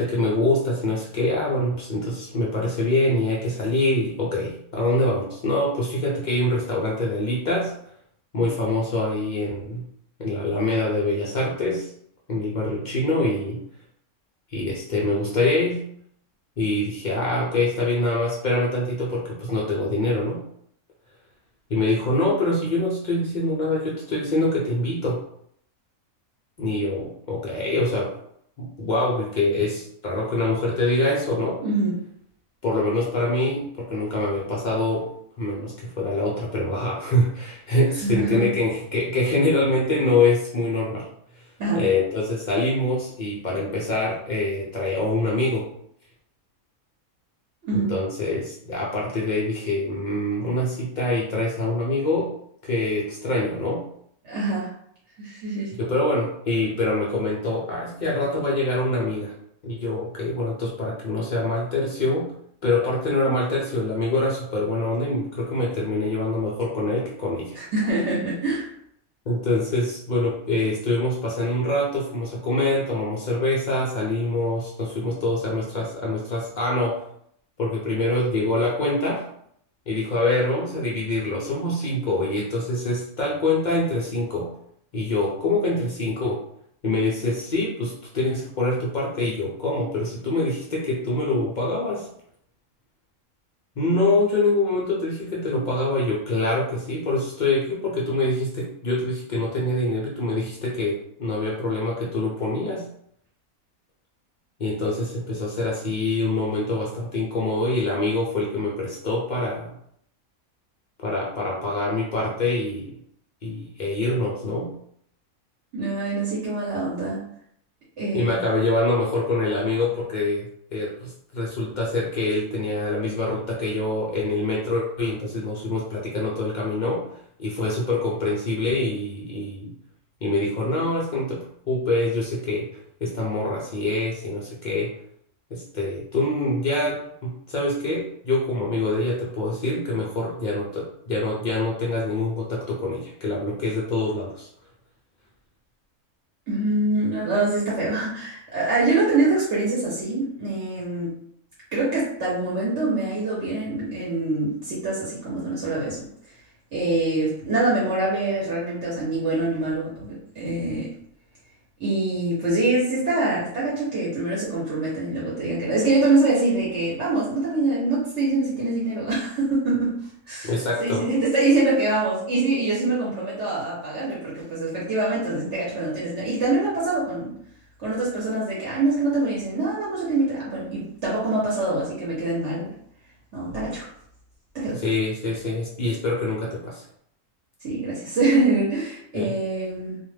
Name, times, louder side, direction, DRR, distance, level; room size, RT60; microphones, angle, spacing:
voice 1, 0.0-7.7 8.3-9.8 10.2-11.9 12.3-13.6 14.5-15.8 16.6-20.4 21.7-25.2 26.6-28.1 28.6-31.6 32.6-35.1 35.4-41.1 41.7-45.7 47.7-52.3 52.6-53.8 55.8-59.3 59.6-62.3 62.6-67.6 69.3-77.0 77.6-79.3 79.9-84.5 84.9-86.4 86.8-92.1 93.8-102.8 104.6-109.7 111.0-112.9 113.4-114.7 118.1-127.0 127.4-129.7 130.2-132.7 133.0-134.9 135.5-144.5 170.4-171.1 184.7-186.8 189.1-189.3, left 2 dB, 75° left, -4 dB, 0.4 m, -25 dB
voice 2, 31.6-31.9 38.0-38.5 41.6-41.8 47.6-47.9 54.2-54.7 55.2-55.7 67.6-68.7 115.7-117.2 118.0-118.4 146.5-151.1 151.7-156.0 156.7-160.9 161.8-170.0 170.3-170.5 170.8-177.4 177.8-182.7 183.3-183.9 184.5-184.8 187.6-190.0, right 2 dB, 60° right, -7 dB, 1.0 m, -24 dB
2.4 x 2.1 x 3.2 m, 0.68 s
omnidirectional pair, 1.5 m